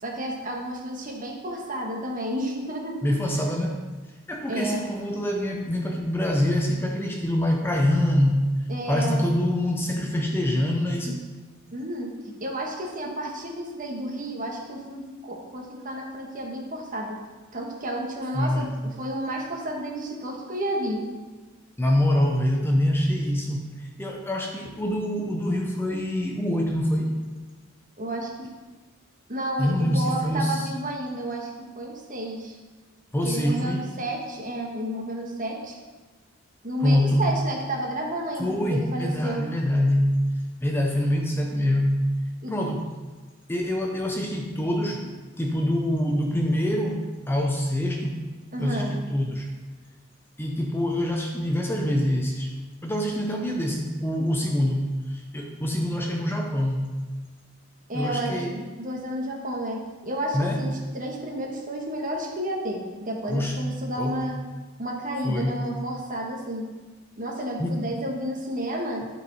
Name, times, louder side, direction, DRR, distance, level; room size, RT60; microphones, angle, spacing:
voice 1, 0.0-3.0 4.5-4.8 8.7-9.2 11.7-17.2 17.5-18.7 19.0-21.0 28.0-28.5 29.3-32.6 33.2-35.8 36.6-39.4 42.4-42.5 48.5-48.9 57.9-64.4 64.8-66.7 67.2-69.1, right 1 dB, 40° right, -1 dB, 1.4 m, -31 dB
voice 2, 3.0-3.8 4.3-8.5 8.9-11.3 18.3-18.7 21.8-27.2 29.6-30.7 33.1-33.9 36.8-37.3 38.4-40.2 40.6-42.1 42.5-42.9 43.5-45.1 45.4-48.2 48.6-49.5 50.4-52.5 52.8-56.9 57.9-58.6 60.3-60.6 63.3-63.6 64.0-64.3 65.2-65.5 67.6-67.8, left 1 dB, 10° left, 1 dB, 0.6 m, -25 dB
11.5 x 4.6 x 4.1 m, 1.3 s
head